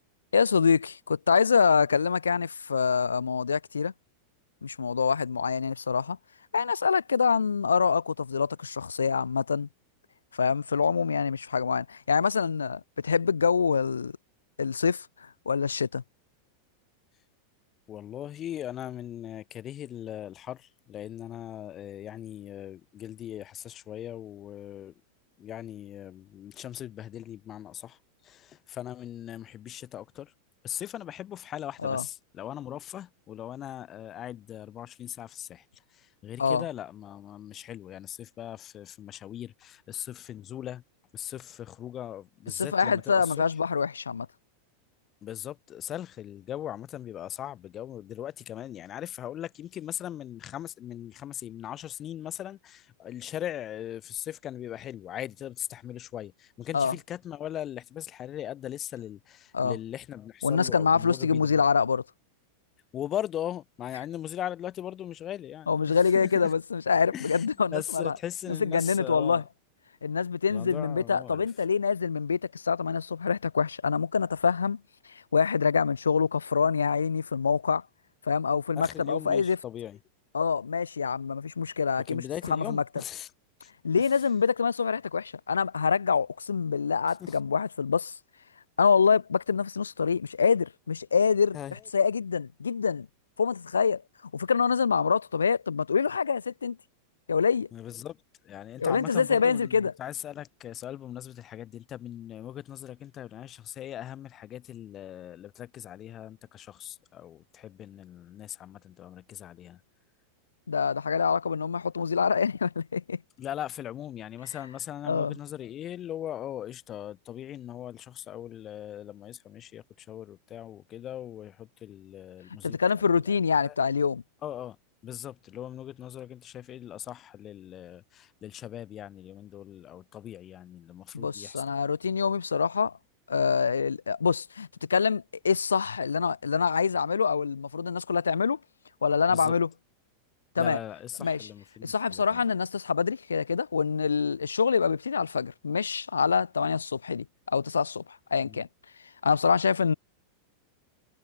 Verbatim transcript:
يا صديقي، كنت عايز اكلمك يعني في مواضيع كتيرة، مش موضوع واحد معين يعني بصراحة. يعني اسألك كده عن آرائك وتفضيلاتك الشخصية عامة. فاهم؟ في العموم يعني مش في حاجة معينة. يعني مثلا بتحب الجو ال- الصيف ولا الشتاء؟ والله انا من كاره ال- الحر لان انا آه، يعني آه، جلدي حساس شويه ويعني الشمس بتبهدلني بمعنى اصح. فانا من محبي الشتاء اكتر. الصيف انا بحبه في حاله واحده اه. بس، لو انا مرفه ولو انا آه، قاعد أربعة وعشرين ساعه في الساحل. غير كده اه. لا، ما ما- مش حلو يعني. الصيف بقى في في مشاوير، الصيف في نزوله، الصيف في خروجه الصيف بالذات اي لما تبقى حتة ما فيهاش الصبح. بحر وحش عامة. بالظبط، سلخ الجو عامة بيبقى صعب. الجو دلوقتي كمان يعني، عارف هقول لك، يمكن مثلا من خمس من خمس إيه، من عشر سنين مثلا الشارع آه، في الصيف كان بيبقى حلو عادي، تقدر تستحمله شوية. ما كانش فيه اه. الكتمة ولا الاحتباس الحراري أدى لسه لل... اه. للي احنا بنحصل والناس له كان أو معاها فلوس بنمر تجيب بيه مزيل دلوقتي. عرق برضه. وبرضه اه مع ان المزيل على دلوقتي برضه مش غالي هو يعني. مش غالي جاي كده، بس مش عارف بجد. هو الناس بس مالها؟ تحس ان الناس الناس اتجننت والله. اه الناس بتنزل من الموضوع بيتها. طب انت مقرف. ليه نازل من بيتك الساعه تمانية الصبح ريحتك وحشه؟ انا ممكن اتفهم واحد راجع من شغله كفران يا عيني في الموقع، فاهم، او في اخر المكتب او اليوم في اي ماشي زفت. طبيعي، اه ماشي يا عم، مفيش مشكله، اكيد لكن مش بداية هتستحمى في اليوم المكتب. ليه نازل من بيتك تمانية الصبح ريحتك وحشه؟ انا هرجع، اقسم بالله قعدت جنب واحد في الباص. انا والله بكتب نفسي نص طريق، مش قادر مش قادر، هاي. ريحته سيئه جدا جدا فوق ما تتخيل. وفكرة ان هو نازل مع مراته. طب هي طب ما تقولي له حاجه يا ست انت، يا وليه. بالظبط يعني. يا انت وليه انت ازاي عامة سايباه برضو ينزل من- كده؟ كنت عايز اسألك سؤال بمناسبة الحاجات دي. انت من وجهة نظرك انت والعناية الشخصية، ايه اهم الحاجات ال- اللي بتركز عليها انت كشخص، او تحب ان الناس عامة تبقى مركزة عليها؟ ده ده حاجه ليها علاقه بان هم يحطوا مزيل عرق يعني ولا ايه؟ لا لا، في العموم يعني. مثلا مثلا انا من اه. وجهة نظري ايه اللي هو اه قشطة طبيعي ان هو الشخص اول لما يصحى ماشي ياخد شاور وبتاع وكده ويحط ال- انت المزيل بتتكلم بتاع في الروتين يعني العرق. بتاع اليوم. اه اه بالظبط. اللي هو من وجهة نظرك انت شايف ايه الاصح لل... للشباب يعني اليومين دول، او الطبيعي يعني اللي المفروض بص يحصل؟ انا روتين يومي بصراحه، آه ال- بص انت بتتكلم ايه الصح اللي انا اللي انا عايز اعمله او المفروض الناس كلها تعمله، ولا اللي انا بعمله؟ بالظبط. لا تمام. لا لا، ايه الصح اللي ماشي. المفروض الناس الصح كلها بصراحة ان تعمله؟ الناس تصحى بدري كده كده، وان ال- الشغل يبقى بيبتدي على الفجر مش على تمانية الصبح دي او تسعة الصبح ايا مم. كان. انا بصراحة شايف ان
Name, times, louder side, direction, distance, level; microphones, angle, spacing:
voice 1, 0.3-3.9 4.6-6.2 6.5-9.7 10.3-14.1 14.6-15.1 15.5-16.0 31.8-32.0 36.4-36.6 42.6-44.3 56.7-56.9 59.5-59.8 60.4-62.0 65.7-68.1 68.6-69.4 70.0-74.8 75.3-77.8 78.2-79.6 80.3-82.2 82.5-82.8 83.8-88.1 88.8-91.6 91.9-93.1 93.4-94.0 94.3-96.8 97.3-97.7 98.8-99.9 110.7-113.2 115.1-115.4 122.6-124.2 131.1-133.0 133.3-138.6 139.0-139.7 140.6-140.8 141.2-141.5 141.8-148.7 149.2-149.9, left 6 dB, 70° left, 0.4 m, -25 dB
voice 2, 17.9-24.9 25.4-30.3 30.6-40.8 41.1-43.4 45.2-61.6 62.9-66.5 67.1-69.4 70.5-71.5 78.7-80.0 82.0-83.3 83.6-83.7 84.0-84.1 87.2-87.4 91.5-91.8 97.7-98.2 98.4-109.8 113.4-123.8 124.4-124.8 125.0-131.6 139.3-139.6 140.6-142.4 148.4-148.6, left 11 dB, 30° left, 1.6 m, -39 dB
figure-of-eight pair, 90°, 0 cm